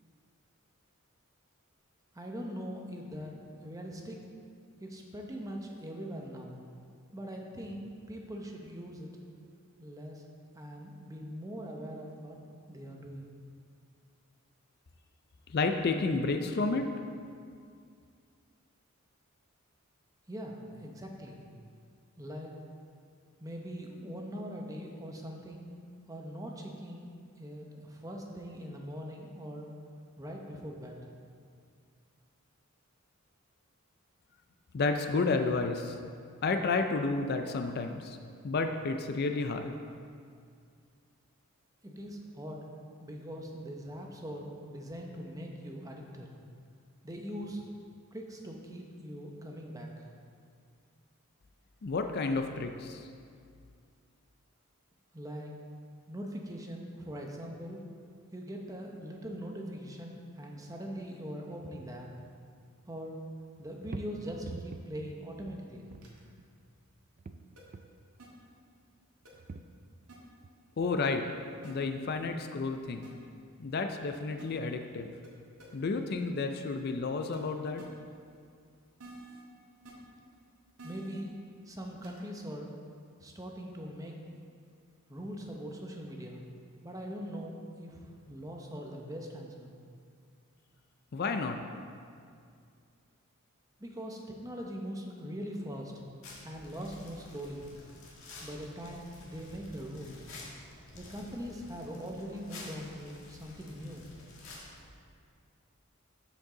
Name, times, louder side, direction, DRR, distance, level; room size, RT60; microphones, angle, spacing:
voice 1, 2.1-4.2 4.8-6.6 7.1-9.1 9.8-10.2 10.5-12.4 12.7-13.4 20.3-21.5 22.2-22.5 23.4-25.7 26.1-27.1 27.4-29.7 30.2-30.9 41.8-42.7 43.0-46.3 47.0-47.6 48.1-50.0 55.1-55.5 56.1-57.8 58.3-62.1 62.9-63.2 63.6-65.9 80.8-81.3 81.7-82.7 83.2-84.4 85.1-86.4 86.8-89.7 93.8-95.9 96.4-97.7 98.4-100.2 101.0-104.1, equal, 15° right, 1 dB, 0.8 m, -42 dB
voice 2, 15.5-16.9 34.7-36.0 36.4-38.2 38.4-39.8 51.8-53.1 70.8-71.3 71.6-73.2 73.6-75.1 75.7-77.8 91.1-91.6, left 3 dB, 45° left, 6 dB, 0.4 m, -31 dB
sound 1, 60.6-61.9 62.2-63.0 63.5-66.6 67.0-68.1 69.0-70.1 70.4-70.5, right 3 dB, 35° right, 0.3 m, -47 dB
sound 2, 66.0-66.2 67.6-67.7 68.2-68.3 69.2-69.3 70.1-70.2 71.6-71.7 73.0-73.1 74.4-74.5 75.2-75.3 75.6-75.7 77.3-77.4 77.8-77.9 79.0-79.4 79.8-79.9 80.8-81.2 82.0-82.2, right 3 dB, 85° right, 1.7 m, -49 dB
sound 3, 96.2-104.9, left 2 dB, 65° left, 1.8 m, -50 dB
12.5 x 5.3 x 3.8 m, 2.3 s
head